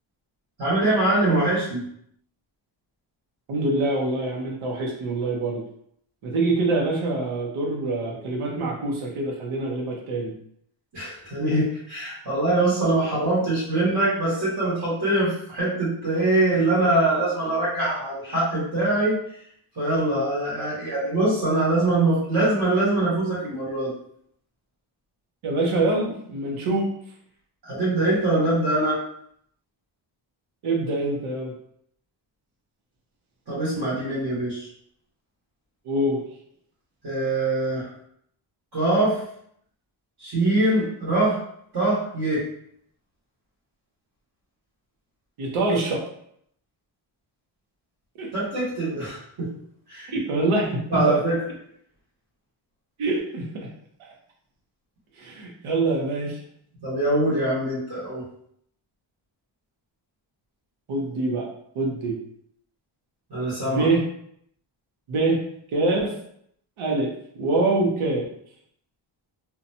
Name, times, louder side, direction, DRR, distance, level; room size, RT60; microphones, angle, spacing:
voice 1, 0.6-1.8 10.9-19.2 19.8-23.9 27.6-29.0 33.5-34.7 37.0-37.9 38.7-39.2 40.2-41.4 41.7-42.4 48.3-49.5 49.9-50.1 50.9-51.4 56.8-58.2 63.3-63.9, right 2 dB, 55° right, -8 dB, 1.4 m, -23 dB
voice 2, 3.5-5.6 6.2-10.3 25.4-26.9 30.6-31.5 35.8-36.2 45.4-46.0 48.2-48.3 50.1-51.2 53.0-53.7 54.0-54.1 55.2-56.4 60.9-61.5 61.7-62.2 63.7-64.0 65.1-65.4 65.7-66.1 66.8-67.1 67.3-68.3, right 2 dB, 80° right, -1 dB, 0.8 m, -25 dB
2.7 x 2.2 x 2.7 m, 0.68 s
wide cardioid pair, 150°, 49 cm